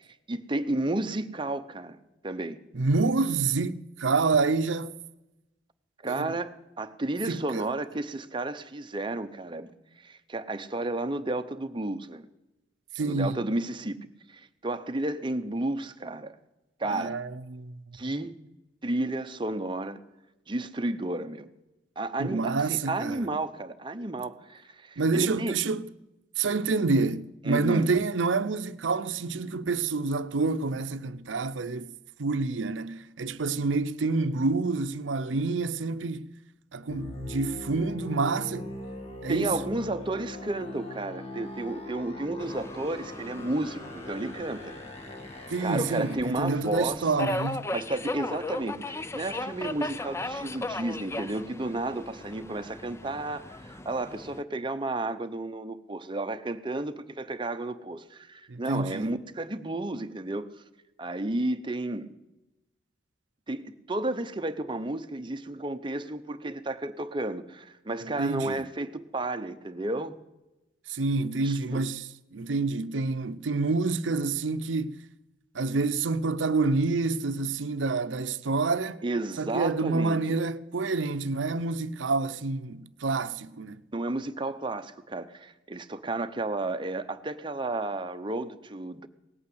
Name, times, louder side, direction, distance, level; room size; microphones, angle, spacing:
voice 1, 0.3-2.0 2.2-2.6 6.0-9.7 10.0-12.3 13.0-14.0 14.3-16.3 16.8-17.2 17.9-18.3 18.8-20.0 20.5-21.5 22.0-25.6 27.5-27.9 39.3-44.8 45.4-47.1 47.7-60.5 61.0-62.1 63.5-70.1 71.4-71.8 79.0-80.4 83.9-89.1, right 2 dB, 25° right, 0.7 m, -32 dB
voice 2, 2.7-4.9 6.1-6.3 7.3-7.7 13.0-13.4 16.9-17.8 22.2-23.3 25.0-25.9 26.4-36.3 36.7-38.7 39.2-39.6 45.5-47.7 58.5-59.1 68.0-68.6 70.9-75.0 75.5-79.0 79.4-83.8, right 3 dB, 85° right, 0.6 m, -28 dB
sound 1, 36.9-46.2, left 2 dB, 30° left, 1.9 m, -40 dB
Subway metro underground, 42.4-54.4, left 2 dB, 15° left, 0.4 m, -37 dB
18.0 x 8.7 x 7.9 m
head